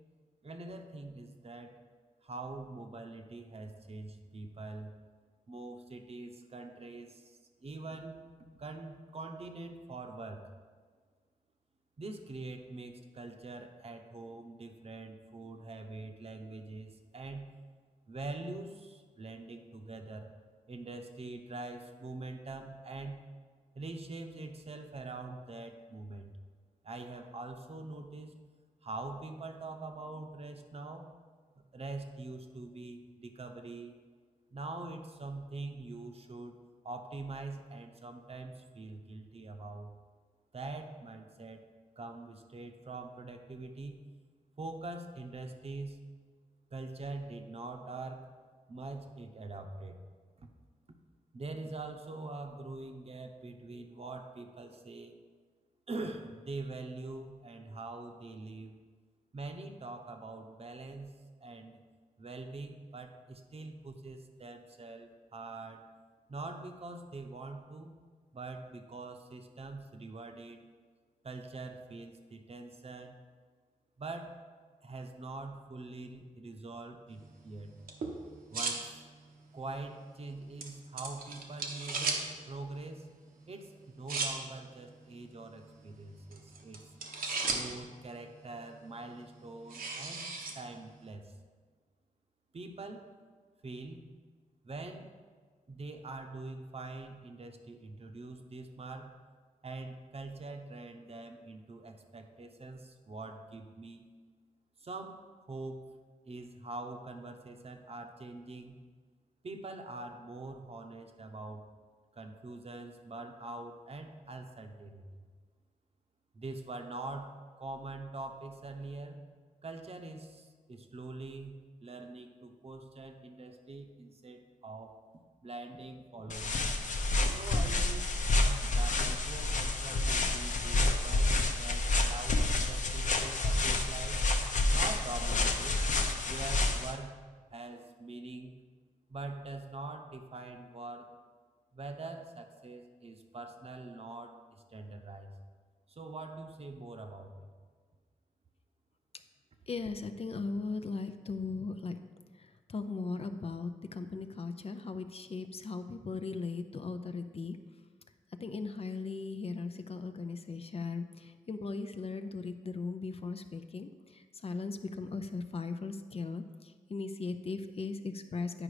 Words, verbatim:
Another thing is that how mobility has changed people, move cities, countries, even con- continent for work. This create mixed culture at home, different food habit, languages, and values blending together. Industry drives momentum and reshapes itself around that movement. I have also noticed how people talk about rest now. Rest used to be recovery. Now it's something you should optimize and sometimes feel guilty about. That mindset comes straight from productivity. Focus industries culture did not arc much, it adopted. There is also a growing gap between what people say they value and how they live. Many talk about balance and well-being but still pushes themselves hard not because they want to but because systems reward it. Culture feels the tension but has not fully resolved it yet. One quiet change is how people measure progress. It's no longer just age or experiences. It's growth, character, milestone, and timeless. People feel when they are doing fine, industry introduce this mark and culture train them into expectations. What give me some hope is how conversations are changing. People are more honest about confusions, burnout, and uncertainty. These were not common topics earlier. Culture is slowly learning to question industry instead of blinding following. So I think the future culture will be one that allows industry to support life, not dominate it, where work has meaning but does not define worth, whether success is personal, not standardized. So, what do you say more about it? Yes, I think I would like to like talk more about the company culture, how it shapes how people relate to authority. I think in highly hierarchical organization, employees learn to read the room before speaking. Silence becomes a survival skill. Initiative is expressed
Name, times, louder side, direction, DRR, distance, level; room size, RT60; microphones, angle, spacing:
voice 1, 0.4-1.7 2.2-4.9 5.5-10.5 12.0-17.5 18.1-20.3 20.7-23.2 23.7-26.3 26.8-28.4 28.8-31.1 31.6-34.0 34.5-36.6 36.8-39.9 40.5-41.7 42.0-44.0 44.6-46.1 46.7-48.3 48.7-50.0 50.4-50.5 51.3-55.1 55.9-58.7 59.3-61.8 62.2-65.9 66.3-67.9 68.3-70.6 71.2-73.2 74.0-74.3 74.8-77.7 78.5-79.0 79.5-83.0 83.5-86.8 87.4-90.3 90.5-91.3 92.5-93.1 93.6-94.1 94.6-95.1 95.7-99.1 99.6-104.0 104.8-105.8 106.3-108.8 109.4-111.6 112.1-115.3 116.3-119.2 119.6-125.0 125.4-126.7 127.3-128.1 128.6-134.2 134.7-135.8 136.3-137.2 137.5-138.6 139.1-141.1 141.7-145.3 145.9-147.5, right 2 dB, 45° right, 5 dB, 0.8 m, -44 dB
sound 1, 77.1-91.1, right 3 dB, 85° right, 1.1 m, -40 dB
sound 2, 126.3-136.9, left 2 dB, 60° left, 0.8 m, -29 dB
voice 2, 149.7-152.0 152.3-157.6 158.4-168.6, left 4 dB, 45° left, 9 dB, 0.5 m, -38 dB
9.9 x 5.0 x 4.9 m, 1.5 s
wide cardioid pair, 90°, 14 cm